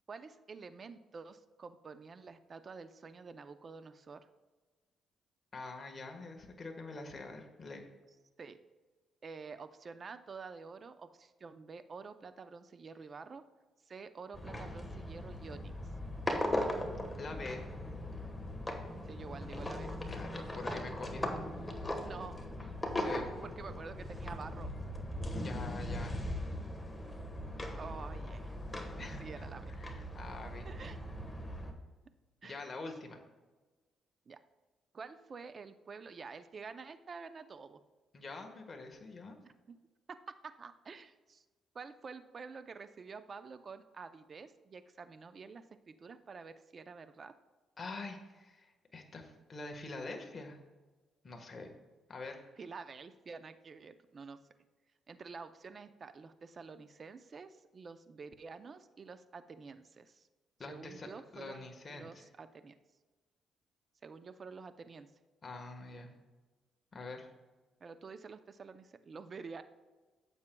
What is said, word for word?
¿Cuáles elementos componían la estatua del sueño de Nabucodonosor? Ah, ya, eso creo que me la sé. A ver, lee. Sí. Eh, opción A, toda de oro. Opción B, oro, plata, bronce, hierro y barro. C, oro, plata, bronce, hierro y onix. La B. Sí, yo igual digo la B. ¿Por qué me copias? No, eh, porque me acuerdo que tenía barro. Ya, ya. Oye, sí, era la B. A ver. Ya, la última. Ya. ¿Cuál fue el pueblo? Ya, el que gana esta gana todo. Ya, me parece, ya. ¿Cuál fue el pueblo que recibió a Pablo con avidez y examinó bien las escrituras para ver si era verdad? Ay, esta, la de Filadelfia. No sé. A ver. Filadelfia, nada que ver. No, no sé. Entre las opciones están los tesalonicenses, los bereanos y los atenienses. Los tesalonicenses. Los atenienses. Según yo fueron los atenienses. Ah, ya. A ver. Pero tú dices los tesalonicenses. Los bereanos.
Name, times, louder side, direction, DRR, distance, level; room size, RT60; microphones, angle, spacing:
voice 1, 0.1-4.3 8.4-8.6 9.2-13.4 13.9-15.7 19.0-19.9 22.0-22.4 23.4-24.7 27.7-28.6 29.2-29.7 30.6-31.0 32.4-32.8 34.3-34.4 34.9-37.8 39.7-39.8 40.1-41.4 41.7-47.3 52.6-54.4 55.1-60.3 60.7-62.8 64.0-65.1 67.8-69.6, right 5 dB, 40° right, 11 dB, 0.6 m, -49 dB
voice 2, 5.5-7.9 17.2-17.6 20.1-21.3 21.6-21.8 23.0-23.2 25.3-26.2 29.0-29.5 29.8-30.9 32.4-33.2 38.1-39.4 47.8-50.6 51.2-51.7 52.1-52.4 60.6-61.1 61.3-62.1 65.4-66.1 66.9-67.3, left 3 dB, 35° left, 3 dB, 1.4 m, -45 dB
sound 1, 14.3-31.7, left 1 dB, 15° left, 1.4 m, -39 dB
14.0 x 7.2 x 2.3 m, 1.3 s
cardioid pair, 90°, 0 cm